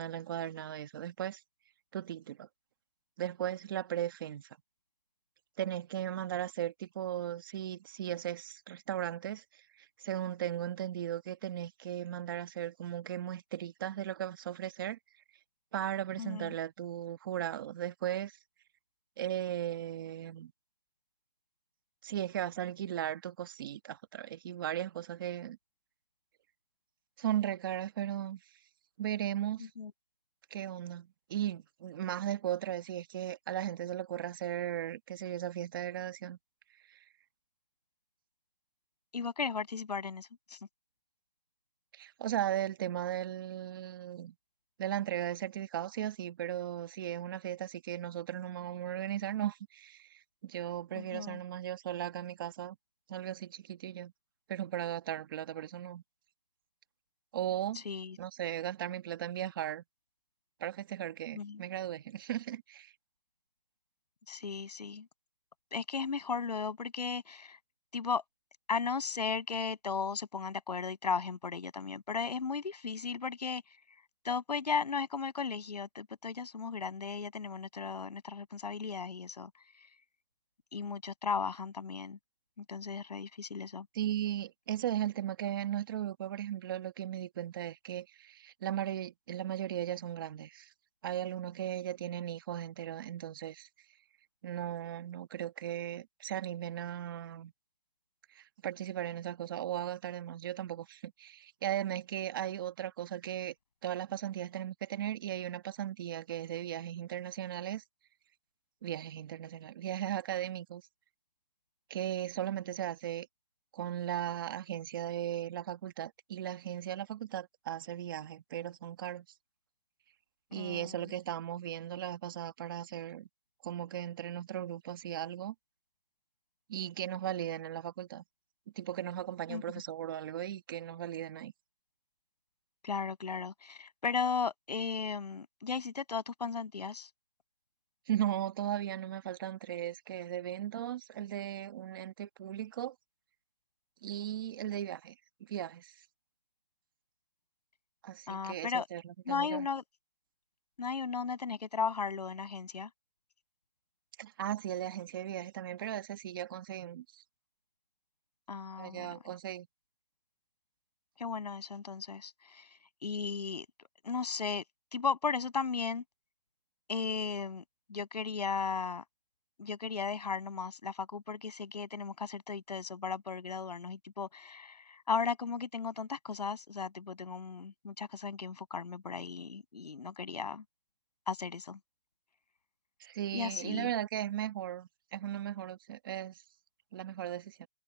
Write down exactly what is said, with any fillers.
el encuadernado y eso. Después, tu título. Después, la predefensa. Tenés que mandar a hacer tipo, si, si haces restaurantes, según tengo entendido que tenés que mandar a hacer como que muestritas de lo que vas a ofrecer para Ujú. presentarle a tu jurado. Después, eh, si es que vas a alquilar tus cositas otra vez y varias cosas que son re caras, pero veremos Ujú. qué onda. Y más después otra vez, si es que a la gente se le ocurre hacer, qué sé yo, esa fiesta de graduación. ¿Y vos querés participar en eso? O sea, del tema del, de la entrega de certificados, sí o sí, pero si es una fiesta así que nosotros no vamos a organizar, no. Yo prefiero hacer Ujú. nomás yo sola acá en mi casa, algo así chiquito y ya. Pero para gastar plata, por eso no. O, Sí. no sé, gastar mi plata en viajar para festejar que Ujú. me gradué. Sí, sí. Es que es mejor luego porque, tipo, a no ser que todos se pongan de acuerdo y trabajen por ello también, pero es muy difícil porque todo pues ya no es como el colegio, tipo, todos ya somos grandes, ya tenemos nuestro, nuestras responsabilidades y eso, y muchos trabajan también, entonces es re difícil eso. Sí, ese es el tema que en nuestro grupo, por ejemplo, lo que me di cuenta es que la, mari- la mayoría ya son grandes. Hay algunos que ya tienen hijos enteros, entonces no, no creo que se animen a participar en esas cosas o a gastar de más. Yo tampoco. Y además que hay otra cosa que todas las pasantías tenemos que tener y hay una pasantía que es de viajes internacionales, viajes internacionales, viajes académicos, que solamente se hace con la agencia de la facultad y la agencia de la facultad hace viajes, pero son caros. Y eso es lo Mm, que estábamos viendo la vez pasada para hacer como que entre nuestro grupo así algo y que nos validen en la facultad. Tipo que nos acompañe un ujú. profesor o algo y que nos validen ahí. Claro, claro. Pero, em, ¿ya hiciste todas tus pasantías? No, todavía no me faltan tres, que es de eventos, el de un ente público y el de viajes, viajes. Así Ah, que pero esas tres las que no tengo hay que ver. uno, no hay uno donde tenés que trabajarlo en agencia. Ah, sí, el de agencia de viajes también, pero ese sí ya conseguimos. Ya, Ah, ya bueno, bueno. conseguí. Qué bueno eso entonces. Y no sé, tipo, por eso también em, yo quería, yo quería dejar nomás la facu porque sé que tenemos que hacer todito eso para poder graduarnos. Y tipo, ahora como que tengo tantas cosas, o sea, tipo, tengo m- muchas cosas en que enfocarme por ahí y no quería hacer eso. Sí, Y y la así, verdad que es mejor, es una mejor opción, es la mejor decisión.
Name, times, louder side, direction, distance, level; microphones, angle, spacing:
voice 1, 0.0-1.4 1.9-2.5 3.2-4.4 5.6-9.4 9.8-15.0 15.7-18.3 19.2-20.5 22.0-25.6 27.2-28.4 29.0-29.7 30.5-36.4 36.9-37.0 41.9-44.3 44.8-52.8 53.1-54.1 54.5-56.0 57.3-57.8 58.2-59.8 60.6-62.9 83.9-90.7 91.0-93.7 94.4-97.5 98.3-103.5 103.8-107.8 108.8-110.8 111.9-113.3 113.7-119.2 120.5-123.3 123.6-125.5 126.7-128.2 128.7-131.5 138.1-142.9 144.0-145.1 145.4-145.9 148.0-149.7 154.2-157.2 158.8-159.7 183.0-186.4 186.9-187.7, right 11 dB, 35° right, 1.5 m, -37 dB
voice 2, 16.2-16.6 29.8-29.9 39.1-40.6 50.9-51.4 57.9-58.2 61.3-61.6 64.3-65.1 65.7-67.6 67.9-68.2 68.7-73.8 74.2-79.5 80.7-82.2 82.6-83.9 120.5-121.0 129.5-129.6 132.8-137.1 148.3-148.9 149.3-149.8 150.8-152.9 158.5-159.2 161.2-162.7 163.0-164.6 164.9-166.0 166.9-167.6 167.9-169.0 169.6-180.6 181.3-181.8 183.3-183.9, left 5 dB, 75° left, 7.0 m, -36 dB
hypercardioid pair, 165°, 21 cm